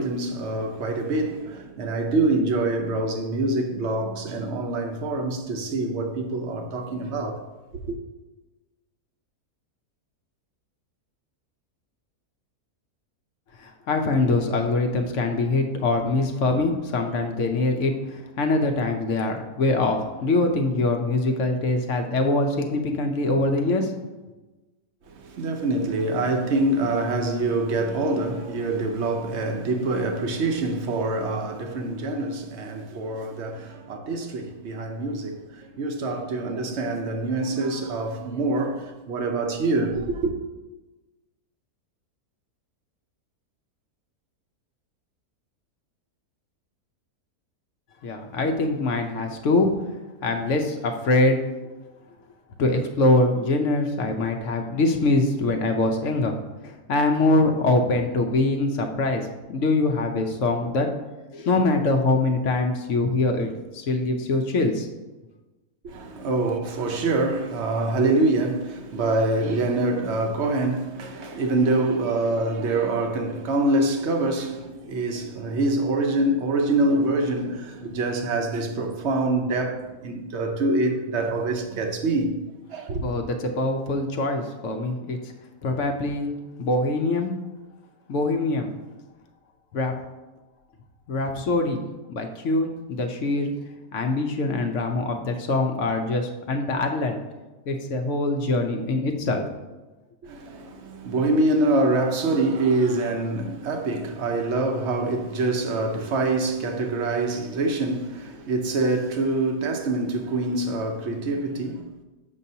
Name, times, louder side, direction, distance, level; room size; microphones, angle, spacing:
voice 1, 0.0-7.4 7.7-8.0 25.1-40.3 65.8-82.4 82.7-83.2 100.2-111.9, right 2 dB, 60° right, 0.8 m, -25 dB
voice 2, 13.6-23.9 48.0-49.7 50.2-51.4 52.6-56.3 56.6-60.9 61.3-64.9 83.0-85.3 85.6-86.3 86.6-87.3 88.1-88.8 89.7-89.9 91.1-91.8 92.1-93.5 93.9-97.2 97.7-99.4, left 2 dB, 60° left, 0.9 m, -23 dB
7.4 x 5.5 x 2.7 m
omnidirectional pair, 1.6 m